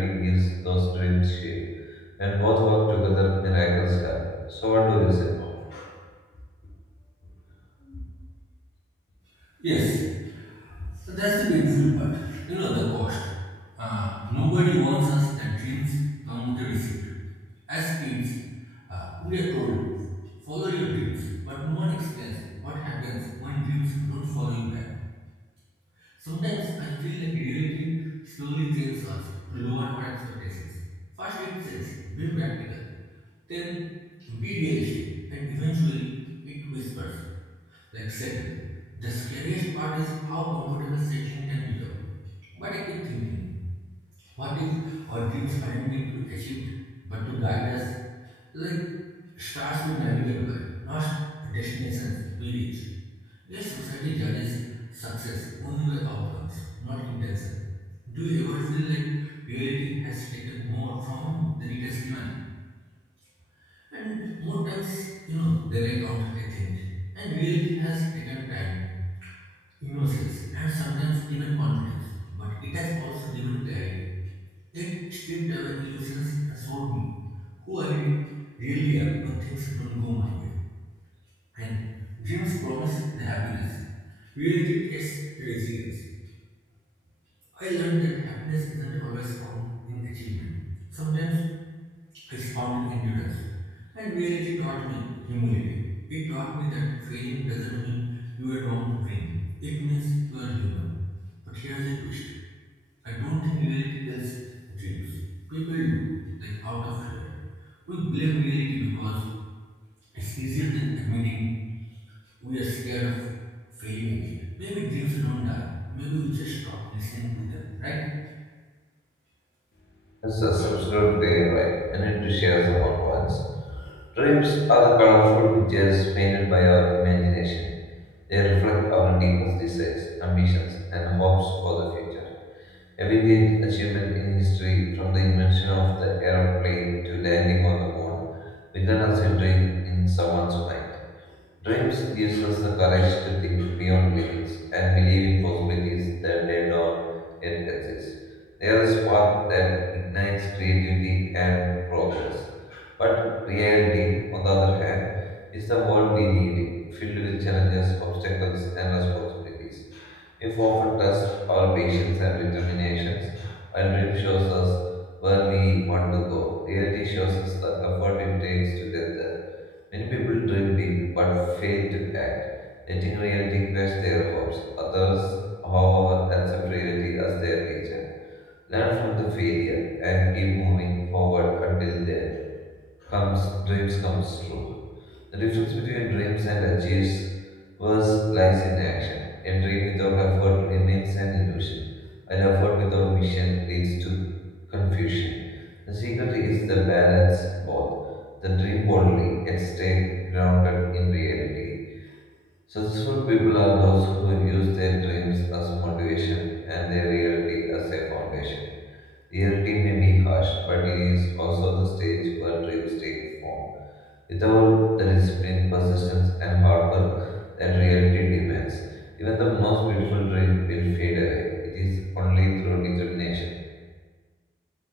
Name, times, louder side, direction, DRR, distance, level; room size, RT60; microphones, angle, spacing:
voice 1, 0.0-1.6 1.9-5.9 7.8-8.0 120.2-127.7 128.3-132.3 133.0-138.2 138.7-140.8 141.6-147.0 147.4-148.1 148.6-152.4 152.7-155.1 155.5-164.7 165.2-169.4 169.9-172.4 172.9-175.4 175.6-178.0 178.7-182.3 183.0-184.7 185.3-187.2 187.8-191.8 192.3-194.2 194.7-195.3 195.9-198.0 198.4-201.7 202.7-208.6 209.3-213.6 214.3-218.8 219.2-223.5, left 1 dB, 55° left, -2 dB, 0.7 m, -23 dB
voice 2, 9.6-13.3 13.8-17.0 17.7-18.3 18.7-19.8 20.4-24.8 26.0-30.7 31.2-32.8 33.5-33.8 34.2-35.0 35.3-36.1 36.4-37.2 37.7-38.5 38.9-42.0 42.5-43.4 44.4-46.7 47.0-47.9 48.2-48.8 49.4-51.1 51.4-52.8 53.4-57.6 58.1-62.3 63.6-66.8 67.1-68.8 69.2-69.3 69.8-74.0 74.7-77.0 77.7-78.1 78.6-80.5 81.5-81.8 82.2-83.8 84.2-86.0 87.5-90.5 90.9-91.4 92.2-93.4 93.7-95.8 96.1-99.3 99.6-100.9 101.5-102.2 103.0-105.2 105.5-106.0 106.4-107.3 107.9-109.2 110.1-111.5 112.4-113.2 113.8-118.0, equal, 80° right, -11 dB, 1.1 m, -29 dB
4.4 x 4.1 x 2.2 m, 1.5 s
head